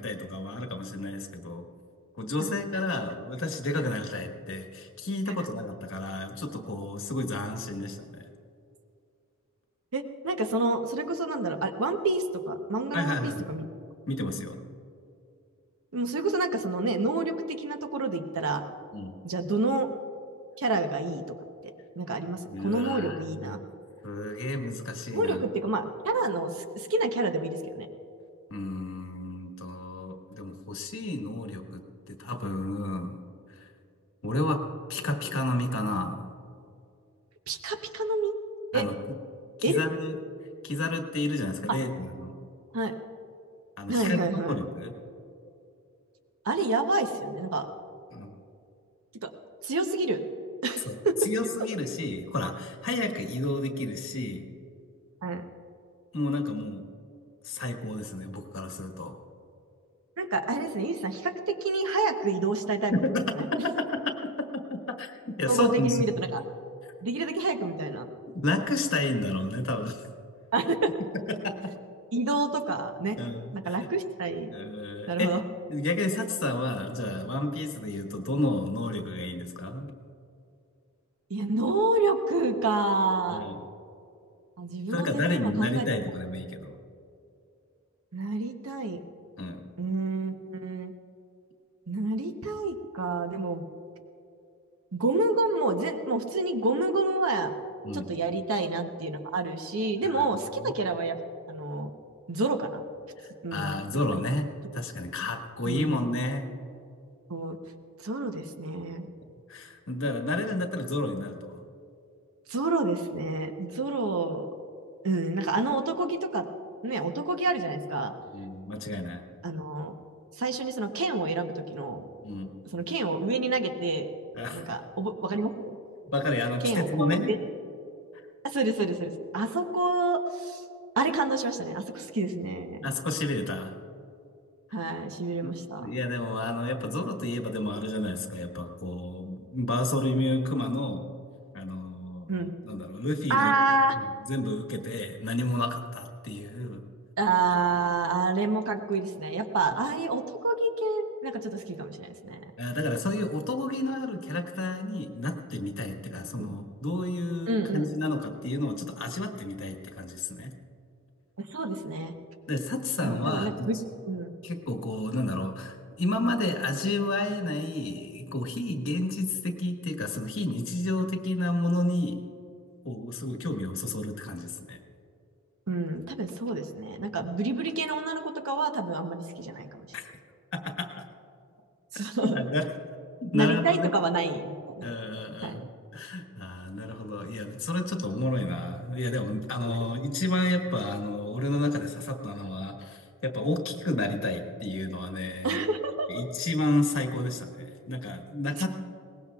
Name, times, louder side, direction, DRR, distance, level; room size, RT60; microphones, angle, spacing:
voice 1, 0.0-1.7 2.2-8.2 12.9-13.5 14.1-14.6 18.9-19.1 22.5-23.6 24.0-25.4 28.5-31.8 32.1-33.2 33.6-33.7 34.2-34.6 34.9-36.3 38.7-38.9 39.6-40.1 40.6-42.3 43.8-44.9 48.1-48.3 50.8-51.0 51.2-54.5 56.1-56.8 57.4-59.2 62.9-66.1 68.3-70.0 71.3-71.7 73.2-73.8 74.5-75.3 75.7-79.9 83.3-83.6 84.9-86.8 89.4-89.7 97.8-98.1 100.0-100.3 100.6-100.7 103.2-104.5 104.7-106.5 109.5-111.6 118.3-119.2 122.2-122.5 124.4-124.7 126.1-127.3 132.8-133.7 134.7-134.8 135.4-135.5 135.8-141.0 141.5-143.5 143.9-146.8 152.6-160.5 162.5-163.7 164.4-172.2 172.8-174.8 179.9-180.1 180.5-181.0 182.2-182.7 183.2-183.9 184.8-185.7 185.9-195.6 196.1-198.7, left 2 dB, 60° left, 4 dB, 1.4 m, -31 dB
voice 2, 9.9-13.7 14.2-14.3 15.9-18.6 19.2-19.9 20.6-21.2 22.0-23.6 25.1-27.9 37.5-38.3 38.7-38.9 39.6-39.8 41.7-41.8 42.7-42.9 43.9-44.5 46.4-47.7 49.2-49.3 49.6-50.2 50.6-51.1 55.2-55.4 60.2-62.9 63.4-63.5 65.5-66.4 67.0-68.1 70.5-70.9 72.1-73.2 73.5-74.5 75.1-75.4 81.3-83.4 84.6-85.9 88.1-89.0 89.8-90.9 91.9-93.6 94.9-97.5 97.9-101.2 101.5-101.9 102.3-102.8 103.4-103.8 104.1-104.2 105.6-106.1 107.3-107.6 108.0-109.1 112.5-114.5 115.0-116.4 116.8-118.1 119.4-119.9 120.4-122.1 122.7-124.1 124.5-125.8 126.6-127.4 128.4-130.6 131.0-132.9 134.7-135.9 142.3-142.5 143.3-144.0 147.2-152.4 156.4-156.5 157.5-157.9 161.5-162.1 163.0-163.8 164.0-164.3 175.7-179.7 181.9-182.4 183.3-184.8 185.4-185.7 189.8-190.1 195.4-196.2, right 3 dB, 70° right, 7 dB, 0.9 m, -28 dB
22.5 x 19.0 x 2.4 m, 2.6 s
head